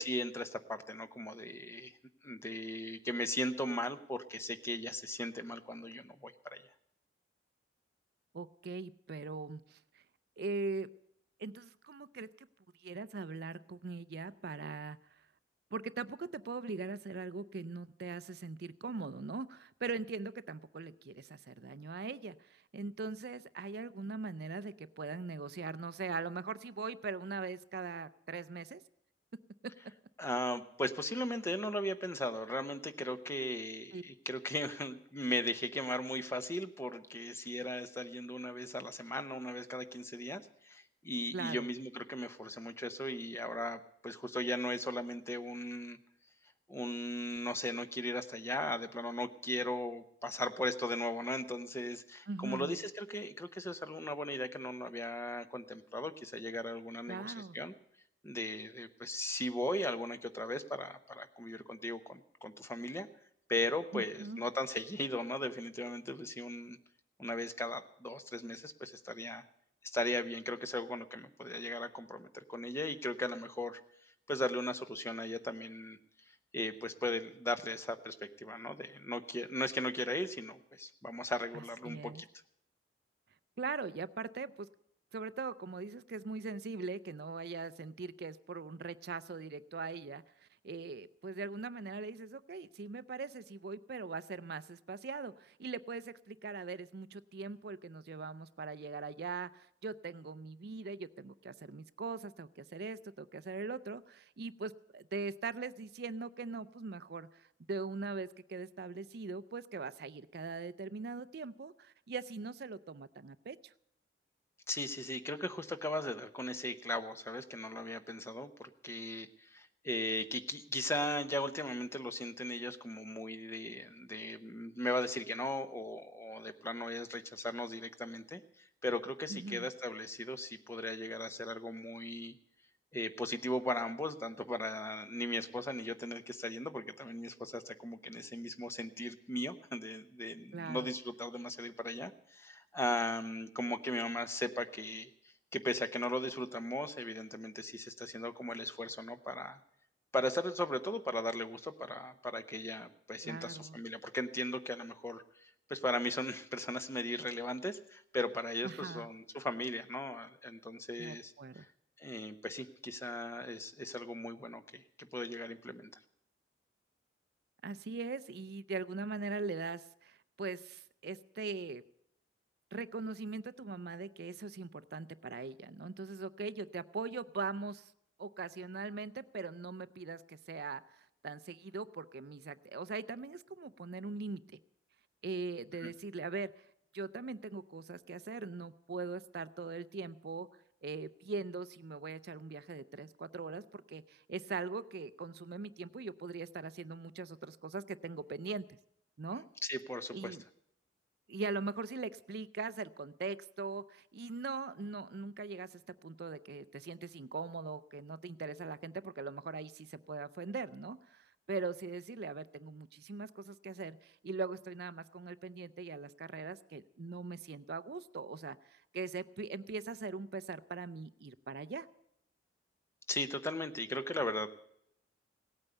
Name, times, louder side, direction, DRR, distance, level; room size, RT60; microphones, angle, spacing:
voice 1, 0.0-1.9 2.2-6.6 30.2-46.0 46.7-57.7 58.2-63.1 63.5-66.8 67.2-69.4 69.8-73.8 74.3-76.0 76.5-82.3 114.7-132.3 132.9-145.1 145.5-149.6 150.1-161.7 162.0-165.9 185.8-185.9 199.6-200.4 223.1-224.5, left 1 dB, 15° left, 11 dB, 0.8 m, -38 dB
voice 2, 8.3-10.0 10.4-10.9 11.4-12.3 12.8-15.0 15.7-28.8 29.6-29.7 33.9-34.0 41.3-41.6 52.3-52.7 57.1-57.6 63.9-64.4 81.5-82.2 83.6-84.7 85.1-90.2 90.6-113.7 129.3-129.7 140.5-140.9 153.2-153.8 158.6-159.0 161.0-161.7 167.6-171.8 172.7-177.9 178.2-184.4 185.2-186.5 186.9-190.5 190.8-198.7 199.2-199.4 200.1-200.4 201.3-221.9, right 4 dB, 60° right, 16 dB, 0.5 m, -41 dB
17.5 x 8.9 x 8.0 m, 0.73 s
head